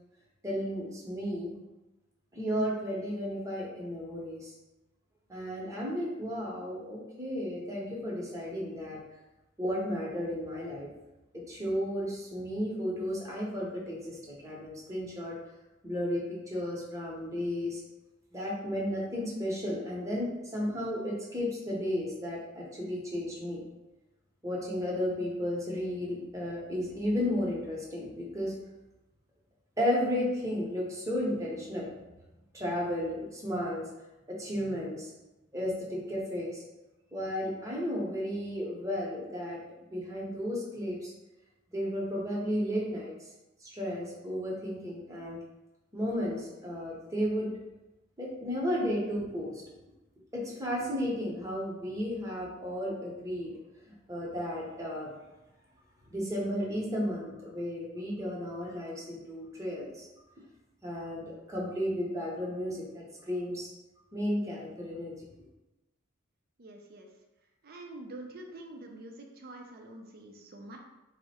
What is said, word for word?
tells me your twenty twenty-five memories. And I'm like, wow, okay, thank you for deciding that what mattered in my life. It shows me photos I forgot existed, random screenshot, blurry pictures from days that meant nothing special, and then somehow it skips the days that actually changed me. Watching other people's reel uh, is even more interesting because everything looks so intentional: travel, smiles, achievements, aesthetic cafes. While I know very well that behind those clips, there were probably late nights, stress, overthinking, and moments uh, they would like never dare to post. It's fascinating how we have all agreed uh, that uh, December is the month where we turn our lives into trails, and complete with background music that screams main character energy. Yes, yes. And don't you think the music choice alone says so much?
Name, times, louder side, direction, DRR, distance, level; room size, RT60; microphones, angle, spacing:
voice 1, 0.4-1.6 2.3-4.5 5.3-9.0 9.6-10.9 11.5-15.3 15.8-17.8 18.3-23.6 24.4-28.5 29.8-31.9 32.5-33.8 34.4-35.1 35.5-36.6 37.1-39.6 39.9-41.1 41.7-43.1 43.6-45.4 45.9-47.5 48.2-49.6 50.3-53.5 54.1-55.1 56.1-60.1 60.8-63.7 64.1-65.3, equal, 15° right, -4 dB, 0.8 m, -33 dB
voice 2, 66.6-67.1 67.6-70.8, right 1 dB, 50° right, 2 dB, 0.5 m, -46 dB
3.5 x 2.1 x 4.2 m, 1.0 s
head